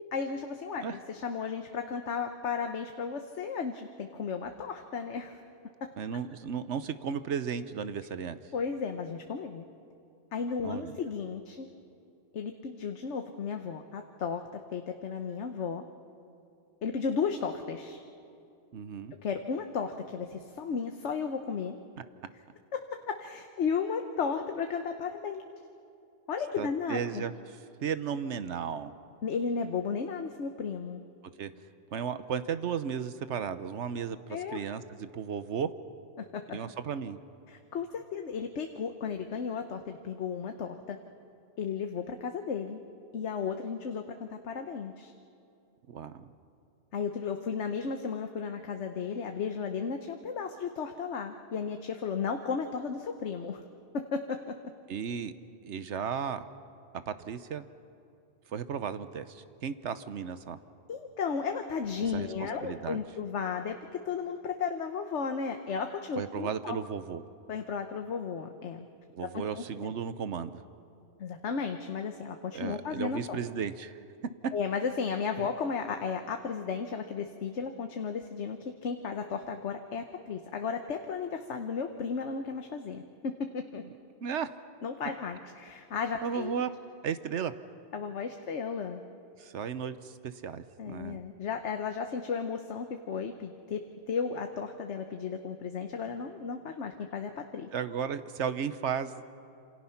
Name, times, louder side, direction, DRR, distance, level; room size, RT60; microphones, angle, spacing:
voice 1, 0.1-5.4 8.5-9.6 10.3-11.7 12.3-15.8 16.8-18.0 19.2-21.7 23.1-25.4 26.3-27.2 29.2-31.0 34.3-34.6 36.2-36.6 37.5-41.0 41.6-42.8 43.1-45.1 46.9-53.6 53.9-54.5 60.9-63.8 64.1-66.8 67.5-68.9 69.2-69.9 71.2-73.4 74.5-83.8 84.8-86.5 87.9-89.0 90.8-93.8 94.1-97.7, left 6 dB, 80° left, 6 dB, 1.3 m, -34 dB
voice 2, 6.0-8.4 10.6-11.0 18.7-19.1 26.6-27.3 27.8-28.9 31.4-31.5 31.9-35.7 36.5-37.2 45.9-46.3 54.9-55.3 55.6-56.4 57.1-57.6 58.5-60.6 62.1-63.0 66.2-67.2 69.1-70.6 72.5-74.0 75.4-75.5 84.2-84.5 86.2-86.7 87.0-87.5 89.4-91.2 97.7-99.2, right 7 dB, 80° right, 12 dB, 1.1 m, -34 dB
27.5 x 26.5 x 5.8 m, 2.7 s
omnidirectional pair, 1.2 m